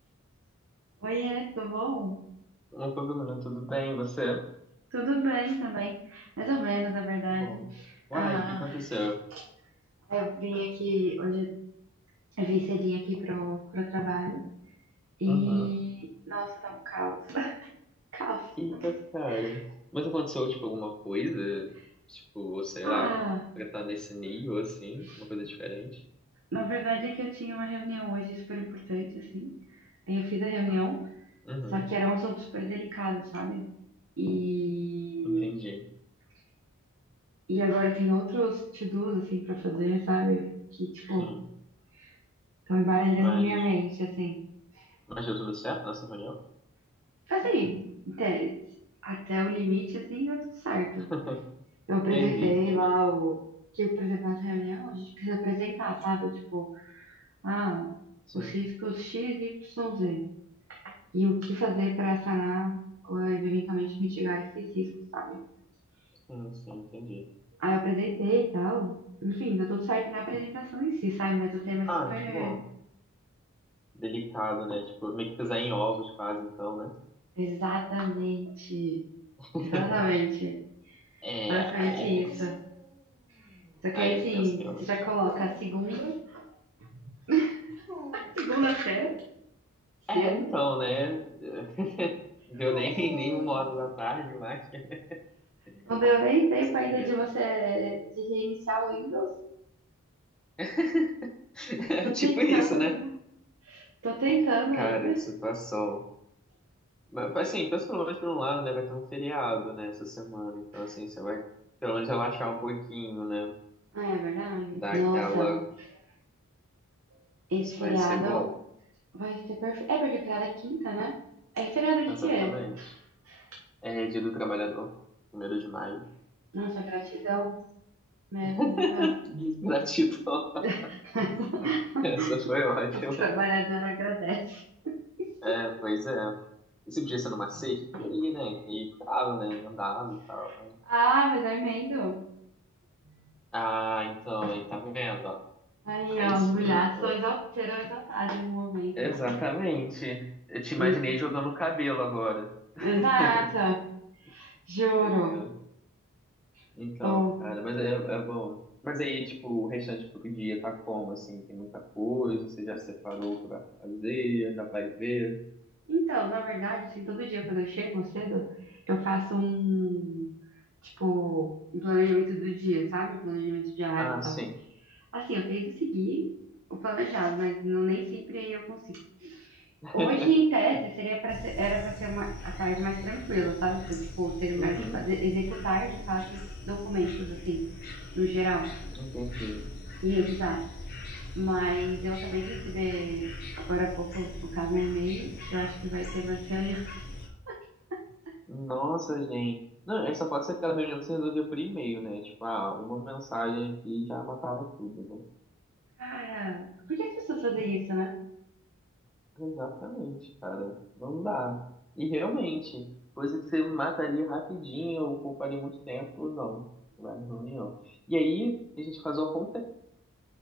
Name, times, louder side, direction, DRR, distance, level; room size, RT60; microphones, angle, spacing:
voice 1, 1.0-2.2 4.9-9.0 9.3-9.4 10.1-11.5 12.4-14.4 15.2-17.7 18.1-18.5 18.8-18.9 19.3-19.6 22.8-23.4 25.1-25.3 26.5-29.5 30.1-31.0 31.7-33.6 34.2-35.5 37.5-40.5 40.8-41.3 42.0-42.1 42.7-44.4 44.8-44.9 47.3-48.5 49.0-50.4 50.6-51.1 51.9-53.4 53.7-57.2 57.4-57.9 58.3-60.3 60.8-65.4 67.6-68.9 69.2-72.6 77.4-79.0 79.6-80.6 80.9-81.0 81.5-82.6 83.8-86.4 87.3-87.8 88.1-89.1 90.1-90.5 95.9-99.3 102.0-103.1 103.6-105.2 110.7-110.8 113.9-115.6 117.5-118.5 119.1-121.2 121.5-122.9 123.3-123.4 126.5-127.6 128.3-129.1 129.3-129.7 130.6-130.8 131.0-132.3 132.9-135.6 140.9-142.2 144.4-144.5 145.9-149.0 150.8-151.0 152.8-153.8 154.2-155.4 157.0-157.3 165.9-168.5 168.9-170.3 171.0-174.4 175.1-176.3 176.7-179.6 179.9-186.4 186.6-187.7 188.2-188.7 189.3-189.4 190.0-190.6 191.4-193.3 193.6-196.9 197.5-197.6 197.9-198.3 206.0-208.1, right 1 dB, 65° right, 0 dB, 0.8 m, -29 dB
voice 2, 2.7-4.4 7.3-7.7 8.1-9.2 15.2-15.7 18.6-19.7 19.9-21.7 22.1-23.1 23.6-26.0 31.4-31.8 35.2-35.8 41.2-41.4 43.2-43.6 45.2-46.4 51.1-51.4 52.1-52.9 58.3-58.5 66.3-67.3 71.9-72.6 74.0-77.0 79.4-80.0 81.2-82.1 83.9-84.8 90.1-92.2 92.5-95.2 95.7-95.9 96.8-97.1 100.6-101.1 101.5-103.0 104.7-106.0 107.1-111.4 111.8-113.5 114.7-115.6 117.8-118.5 122.1-122.7 123.8-124.9 125.3-126.1 128.4-130.6 131.4-131.7 132.0-133.2 135.4-136.4 136.9-140.7 143.5-145.4 146.2-147.2 148.9-152.5 152.8-153.5 155.0-155.5 156.8-158.6 158.8-165.4 174.0-174.6 179.8-180.3 184.6-185.0 188.9-189.7 198.5-199.6 199.9-205.2 209.4-210.7 211.0-211.6 212.0-212.9 213.2-216.6 217.0-219.6, equal, 5° left, 1 dB, 1.0 m, -32 dB
Dog, 81.8-83.0 83.3-84.0 85.0-85.8 87.7-88.4 92.7-94.0, equal, 10° right, 0.7 m, -42 dB
sound 1, 181.3-197.3, left 2 dB, 45° left, 0.8 m, -41 dB
9.3 x 4.8 x 2.8 m, 0.73 s
head